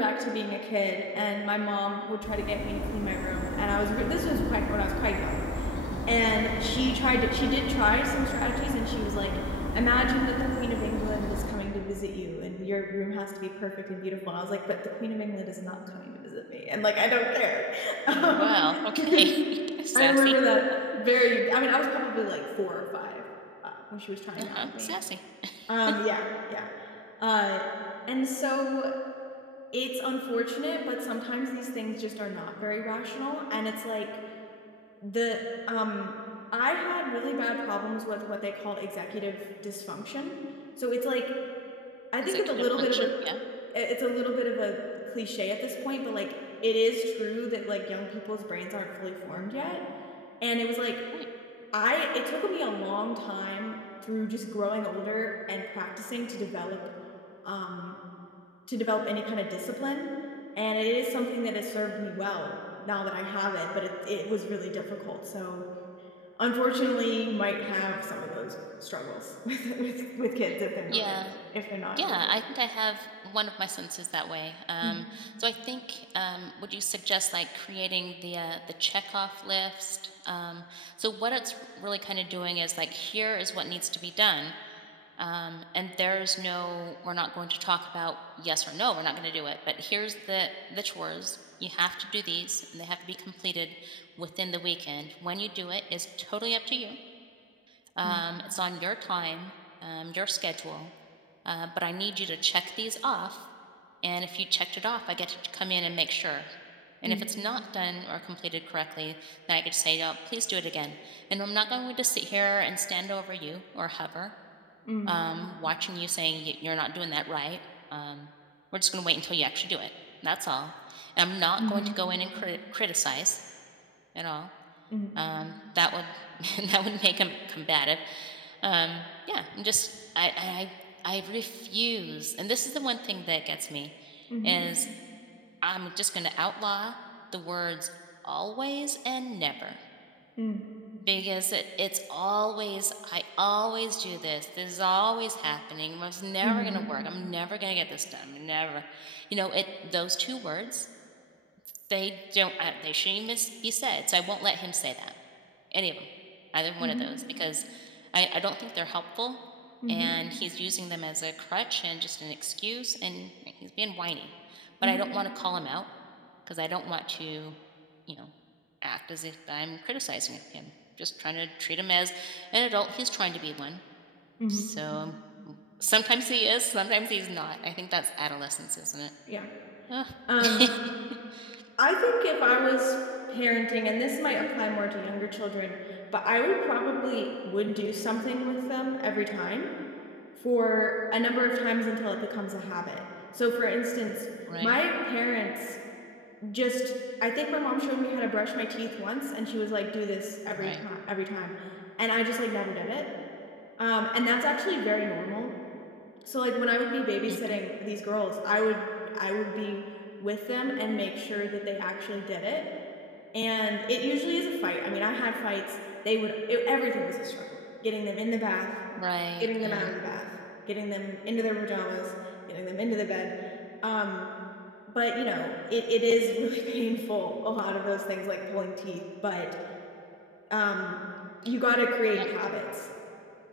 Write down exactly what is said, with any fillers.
Back to being a kid, and my mom would try to get me to clean my room, and I was this was quite when I was quite young, and she tried to, she did try some strategies, and she was like, imagine that the Queen of England is coming to visit you, and your room has to be perfect and beautiful. And I was like, but the Queen of England is not coming to visit me, and like I don't care. Um, Well, okay. I Sassy. remember that very. I mean, I was probably like four or five uh, when she was trying to Uh-huh. have me. Sassy. Um, yeah, yeah. Uh, and so it's unfortunate, but sometimes these things just are not very rational. And it's like the um, I had really bad problems with what they call executive dysfunction. So it's like I think it's a Executive little bit of function. Yeah. a it's a little bit of a cliche at this point, but like it is true that like young people's brains aren't fully formed yet. And it was like Right. I it took me a long time through just growing older and practicing to develop um to develop any kind of discipline, and it is something that has served me well now that I have it, but it, it was really difficult. So unfortunately you might have some of those struggles with, with, with kids if they're not Yeah. if they're not Yeah, I think I have one of my sons is that way. Um, so I think um, would you suggest like creating the uh, the checkoff list? Um, so what it's really kind of doing is like here is what needs to be done, um, and there's no we're not going to talk about yes or no. We're not going to do it, but here's the the chores. You have to do these, and they have to be completed within the weekend. When you do it is totally up to you. Um, it's on your time, um, your schedule, uh, but I need you to check these off. And if you checked it off, I get to come in and make sure. And if it's not done or completed correctly, then I could say, oh, please do it again. And I'm not going to sit here and stand over you or hover, um, watching you saying "Y- you're not doing that right. Um, we're just going to wait until you actually do it. That's all. And I'm not going to go in and crit- criticize at all. Um, that would that would make him combative. Um, yeah, and just I, I I refuse, and this is the one thing that gets me, is I'm just going to outlaw the words always and never, because it, it's always I always do this. This is always happening. It's never going to work. I'm never going to get this done. Never, you know it. Those two words. They don't. Uh, they shouldn't even be said. So I won't let him say that. Any of them, either one of those, because I, I don't think they're helpful, and he's using them as a crutch and just an excuse, and he's being whiny. But I don't want to call him out because I don't want to, you know, act as if I'm criticizing him. Just trying to treat him as an adult. He's trying to be one. So sometimes he is, sometimes he's not. I think that's adolescence, isn't it? Yeah. Ugh. Um, I think if I was parenting, and this might apply more to younger children, but I would probably would do something with them every time for a number of times until it becomes a habit. So for instance, Right. my parents just, I think my mom showed me how to brush my teeth once, and she was like, do this every Right. time, every time. And I just like never did it. Um, and that's actually very normal. So like when I would be babysitting these girls, I would I would be with them and make sure that they actually did it. And it usually is a fight. I mean, I had fights. They would it, everything was a struggle. Getting them in the bath, Right. getting them out of the bath, getting them into their pajamas, getting them into the bed. Um, but you know, it, it is really painful. A lot of those things like pulling teeth, but um, you got to create habits.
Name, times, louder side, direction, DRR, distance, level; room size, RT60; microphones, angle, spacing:
voice 1, 0.0-5.8 6.1-19.2 19.9-23.2 23.6-24.9 25.7-26.9 27.2-27.7 28.1-29.0 29.7-34.1 35.0-35.4 35.7-36.1 36.5-40.3 40.8-41.2 42.1-43.1 43.7-44.8 45.1-46.3 46.6-49.8 50.4-50.9 51.7-53.8 54.1-56.8 57.4-58.0 58.7-60.1 60.6-62.5 62.8-65.6 66.4-68.5 68.8-71.2 71.5-72.2 74.8-75.0 98.0-98.2 107.0-107.2 114.9-115.2 121.6-121.9 124.9-125.2 134.3-134.6 140.4-140.6 146.4-146.9 156.8-157.1 159.8-160.1 164.8-165.0 174.4-174.7 179.3-179.5 179.9-180.0 180.3-180.6 181.8-183.0 183.3-189.7 190.4-193.0 193.3-194.1 194.6-195.8 196.4-196.8 197.2-201.5 202.0-203.0 203.8-205.5 206.3-208.9 209.1-209.8 210.2-212.6 213.3-215.6 216.0-217.5 217.8-218.7 219.4-220.3 220.7-222.1 222.5-223.3 223.8-224.3 224.9-229.5 230.5-231.0 231.4-232.9, left 1 dB, 30° left, 2 dB, 2.2 m, -29 dB
sound 1, 2.2-11.5, equal, 70° left, 5.2 m, -32 dB
voice 2, 18.1-19.3 19.8-20.3 24.4-25.7 42.9-43.4 51.1-51.2 70.9-71.3 72.0-84.5 85.2-97.0 98.0-99.5 99.8-100.9 101.4-103.4 104.0-106.5 107.0-114.3 115.1-117.6 117.9-118.3 118.7-119.9 120.2-123.4 124.1-124.5 125.2-129.9 130.2-130.7 131.0-134.9 135.6-137.0 137.3-137.9 138.2-139.8 141.0-150.9 151.9-154.9 155.7-156.1 156.5-159.4 159.9-163.3 163.6-165.8 166.5-167.5 168.1-168.3 168.8-170.7 171.0-173.8 174.5-175.2 175.4-175.5 175.8-179.1 179.9-180.1 180.4-180.8 181.3-181.6 194.5-194.8 200.6-200.8 207.3-207.6 219.0-219.9 231.4-231.5 232.1-232.3, right 5 dB, 25° right, 12 dB, 0.7 m, -31 dB
27.5 x 17.5 x 7.1 m, 2.9 s
head